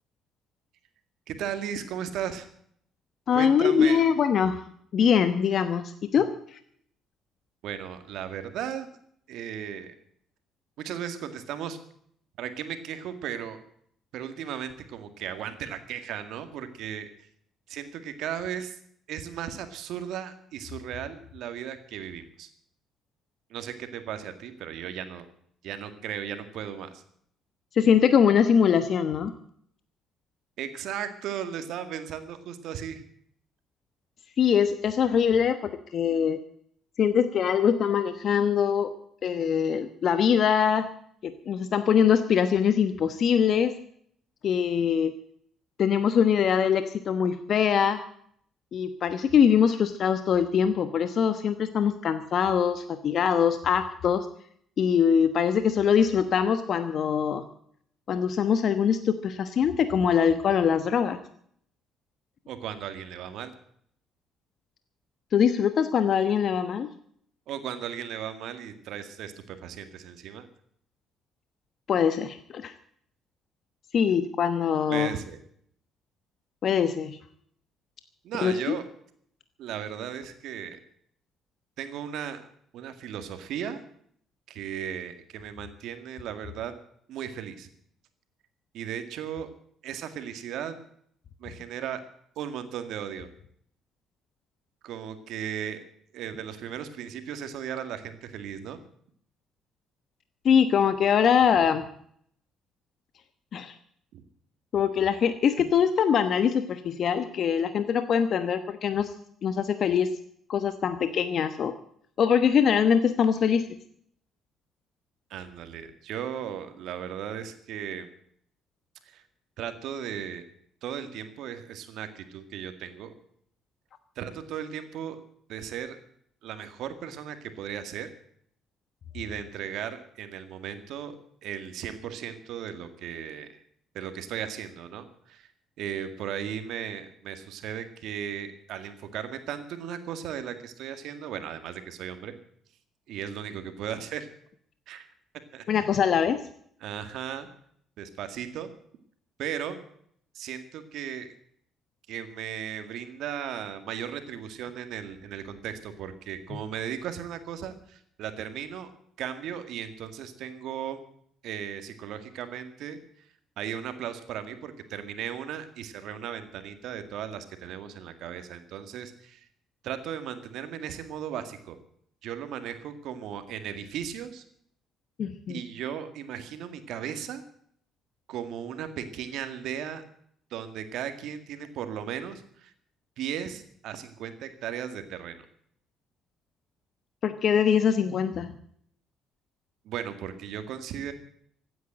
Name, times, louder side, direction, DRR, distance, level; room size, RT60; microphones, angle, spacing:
voice 1, 1.3-2.5 3.3-4.0 7.6-8.9 9.3-9.9 10.8-11.8 12.4-13.6 14.1-17.1 17.7-18.8 19.1-22.5 23.5-25.3 25.6-27.0 30.6-33.0 62.5-63.5 67.5-70.5 74.9-75.4 78.2-78.8 79.6-80.8 81.8-82.4 82.7-83.8 84.5-86.7 87.1-87.7 88.7-89.5 89.8-90.8 91.4-92.0 92.4-93.3 94.8-95.8 96.1-98.8 104.1-104.2 115.3-118.1 119.1-119.2 119.6-120.5 120.8-123.1 124.2-125.2 125.5-126.0 126.4-128.1 129.1-131.2 131.4-133.5 133.9-135.5 135.8-142.3 143.1-144.3 144.9-145.1 145.5-145.9 146.8-147.5 148.0-148.7 149.4-149.8 150.3-151.3 152.1-158.9 159.2-161.0 161.4-163.0 163.6-169.5 169.8-171.8 172.2-174.4 175.5-177.4 178.3-180.0 180.5-182.7 183.2-185.5 189.8-191.1, right 9 dB, 70° right, 9 dB, 2.0 m, -36 dB
voice 2, 3.3-4.6 4.9-6.6 27.7-29.3 34.4-36.4 37.0-38.9 39.2-40.9 41.2-43.7 44.4-45.1 45.8-48.0 48.7-54.3 54.8-57.4 58.1-61.2 65.3-66.9 71.9-72.7 73.9-75.1 76.6-77.2 78.4-78.8 100.4-101.9 103.5-103.7 104.7-109.1 109.4-110.1 110.5-111.7 112.2-113.6 145.7-146.4 175.2-175.6 187.2-188.5, left 7 dB, 60° left, 11 dB, 1.1 m, -23 dB
15.5 x 9.4 x 8.9 m, 0.65 s
hypercardioid pair, 55°, 0 cm